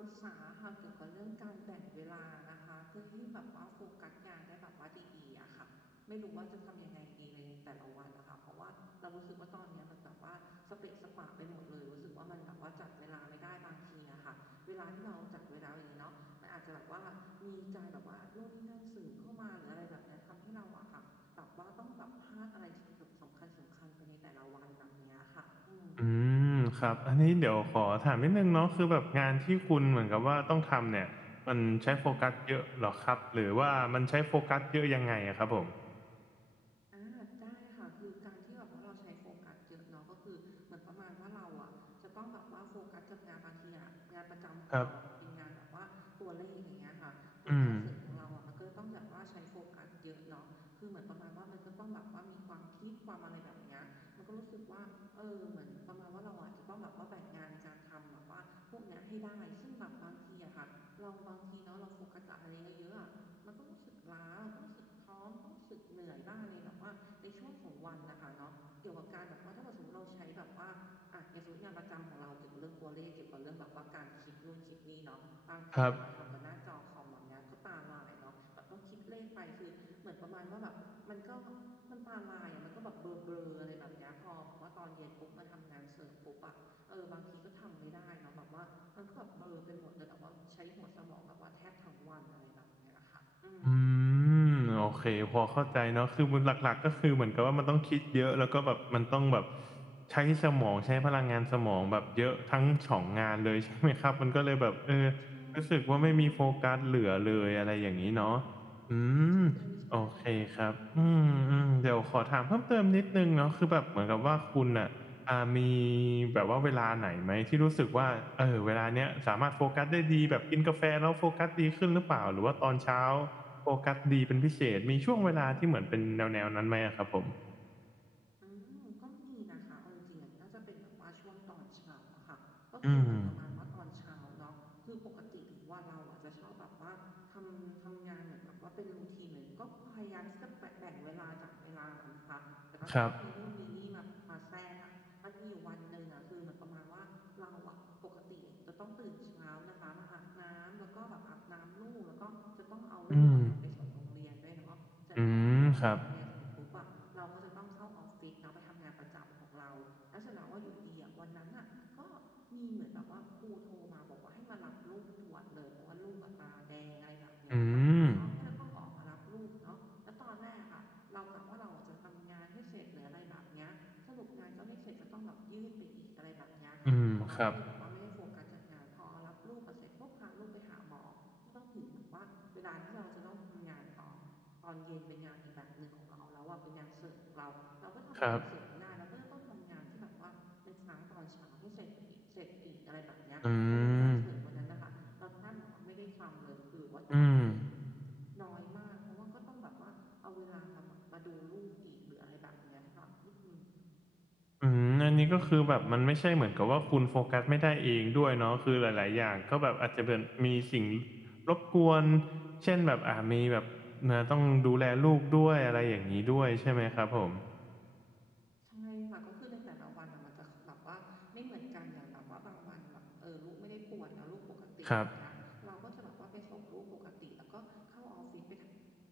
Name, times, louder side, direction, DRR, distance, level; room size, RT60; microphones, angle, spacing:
voice 1, 0.0-5.7 6.1-8.7 9.0-21.0 21.4-22.8 23.2-26.2 36.9-54.9 55.1-60.7 61.0-63.1 63.4-68.5 68.8-70.8 71.1-75.2 75.5-80.7 81.0-81.5 81.9-88.7 89.0-94.0 105.3-106.2 109.4-111.4 128.4-132.4 132.7-134.6 134.8-137.0 137.3-142.4 142.7-144.9 145.2-147.1 147.4-147.8 148.0-154.8 155.1-156.3 156.6-156.9 157.1-159.9 160.1-161.7 161.9-167.8 168.1-169.8 170.1-170.8 171.1-173.8 174.0-176.9 177.3-181.1 181.4-182.3 182.5-184.3 184.6-187.5 187.8-190.3 190.6-193.4 193.7-197.9 198.3-199.9 200.2-203.9 218.6-228.6, equal, 20° right, -1 dB, 4.6 m, -53 dB
voice 2, 26.0-31.1 31.5-35.7 44.7-44.9 47.5-47.9 75.7-75.9 93.6-99.7 100.1-105.2 105.5-108.4 108.9-109.6 109.9-114.9 115.3-123.3 123.7-127.3 132.8-133.3 142.9-143.1 153.1-153.5 155.2-156.0 167.5-168.2 176.9-177.5 188.2-188.4 193.4-194.2 197.1-197.6 204.6-211.1 211.5-212.3 212.6-213.6 214.0-217.4 224.8-225.1, equal, 5° right, 9 dB, 0.7 m, -30 dB
28.5 x 17.5 x 9.1 m, 2.4 s
wide cardioid pair, 80°, 19 cm